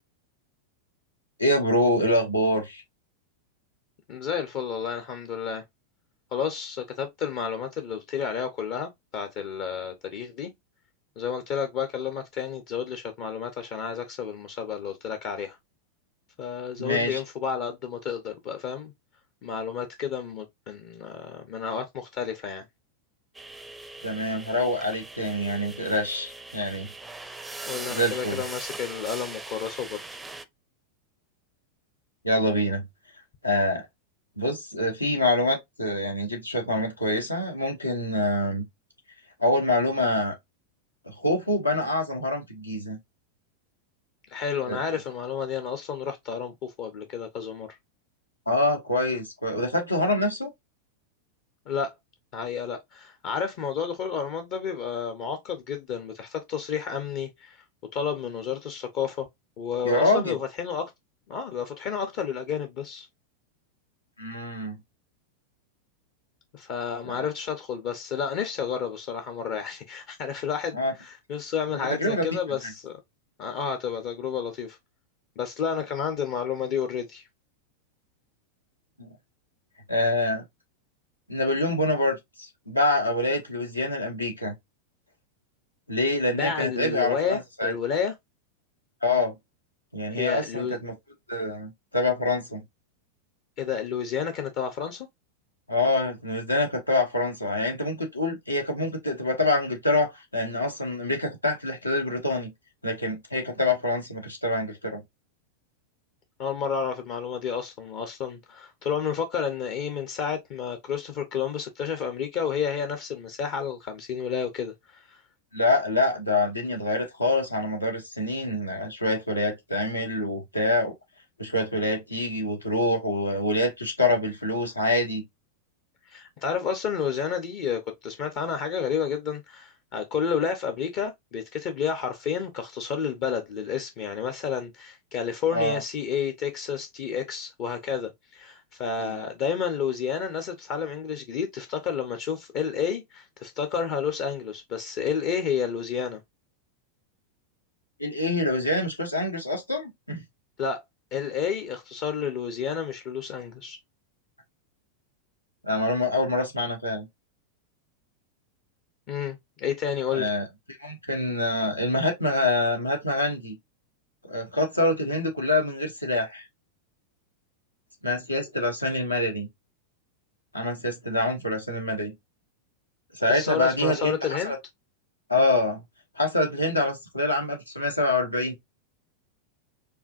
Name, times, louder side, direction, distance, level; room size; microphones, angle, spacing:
voice 1, 1.4-2.8 16.8-17.2 24.0-26.9 27.9-28.4 32.2-32.8 33.4-33.8 34.4-38.6 39.4-40.3 41.1-43.0 44.7-44.8 48.5-50.5 59.8-60.4 64.2-64.8 67.0-67.1 70.7-70.9 71.9-72.3 72.6-72.7 79.0-79.1 79.9-80.4 81.3-84.5 85.9-87.7 89.0-89.3 89.9-90.9 91.3-92.6 95.7-102.5 102.8-105.0 115.5-120.9 121.4-125.2 135.5-135.8 139.0-139.3 148.0-150.2 155.6-157.1 160.1-160.4 160.8-163.6 164.2-166.4 168.0-169.5 170.5-172.1 173.1-174.6 175.3-175.8 176.2-178.5, left 1 dB, 85° left, 1.1 m, -26 dB
voice 2, 4.1-5.6 6.3-10.5 11.2-15.6 16.4-18.9 19.4-22.6 27.7-30.0 44.3-47.7 51.7-51.9 52.3-57.6 57.9-59.3 59.6-60.9 61.3-63.1 66.5-72.9 73.4-74.8 75.4-77.2 86.4-88.1 90.1-90.8 93.6-95.1 106.4-115.2 126.1-146.2 150.6-150.8 151.1-153.8 159.1-160.3 173.3-174.5, left 7 dB, 45° left, 0.7 m, -30 dB
sound 1, 23.3-30.4, right 2 dB, 10° right, 0.5 m, -40 dB
4.7 x 2.7 x 2.5 m
figure-of-eight pair, 90°, 0 cm